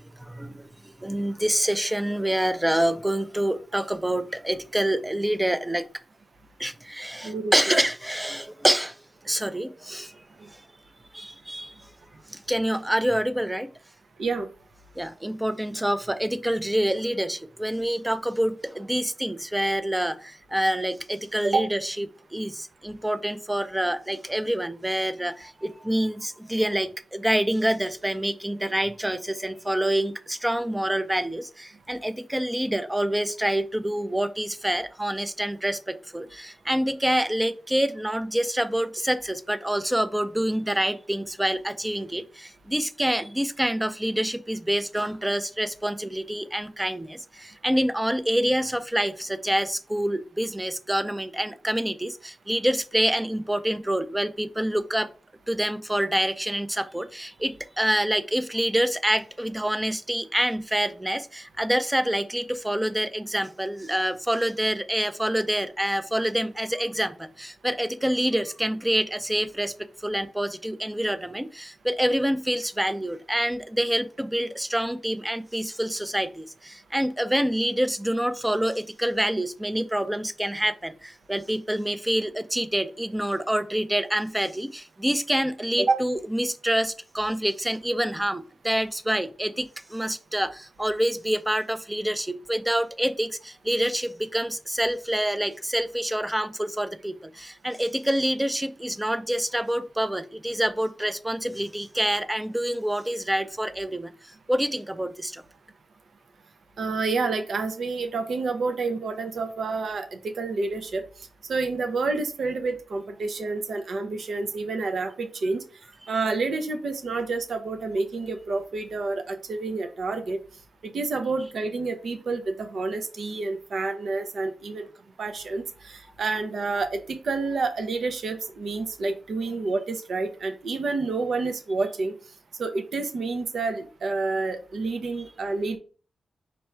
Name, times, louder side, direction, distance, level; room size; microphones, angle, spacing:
voice 1, 0.2-5.9 6.6-9.0 9.2-10.2 10.5-10.6 11.1-11.7 12.3-13.7 15.0-55.1 55.5-105.4 116.0-116.1, right 1 dB, 10° right, 0.5 m, -27 dB
voice 2, 106.8-111.0 111.5-115.6 116.1-120.4 120.9-124.9 125.2-132.1 132.6-135.8, right 3 dB, 75° right, 0.6 m, -28 dB
5.2 x 2.3 x 4.4 m
cardioid pair, 70°, 0 cm